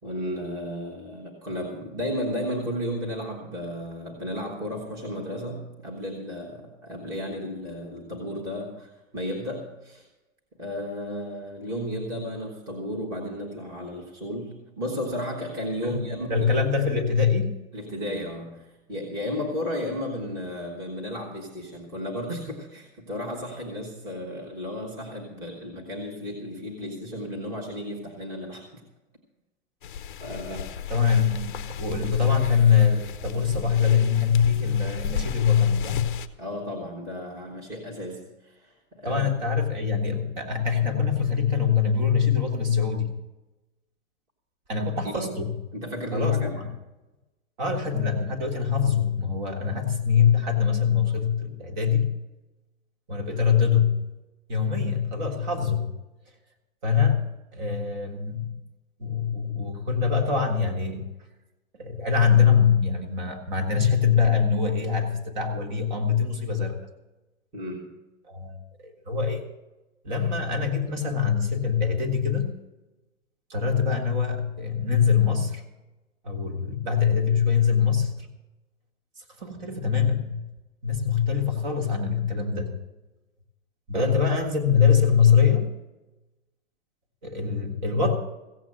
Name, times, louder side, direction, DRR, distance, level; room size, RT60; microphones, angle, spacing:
voice 1, 0.0-10.1 10.6-16.5 17.7-28.8 30.2-30.7 36.4-39.3 44.7-45.3 45.7-46.6 67.5-67.9 83.9-84.1, equal, 10° right, -3 dB, 1.3 m, -34 dB
voice 2, 16.3-17.6 30.9-36.1 39.0-43.1 44.7-45.5 46.1-46.7 47.6-52.2 53.1-54.1 54.5-55.9 56.8-58.6 59.0-61.1 61.8-66.8 68.3-69.4 70.0-72.6 73.5-75.6 76.2-78.3 79.4-80.4 80.8-82.8 83.9-85.7 87.2-88.1, left 7 dB, 35° right, 4 dB, 1.7 m, -23 dB
sound 1, 29.8-36.3, left 8 dB, 40° left, 0.7 m, -35 dB
15.5 x 8.0 x 7.6 m, 1.0 s
hypercardioid pair, 180°, 40 cm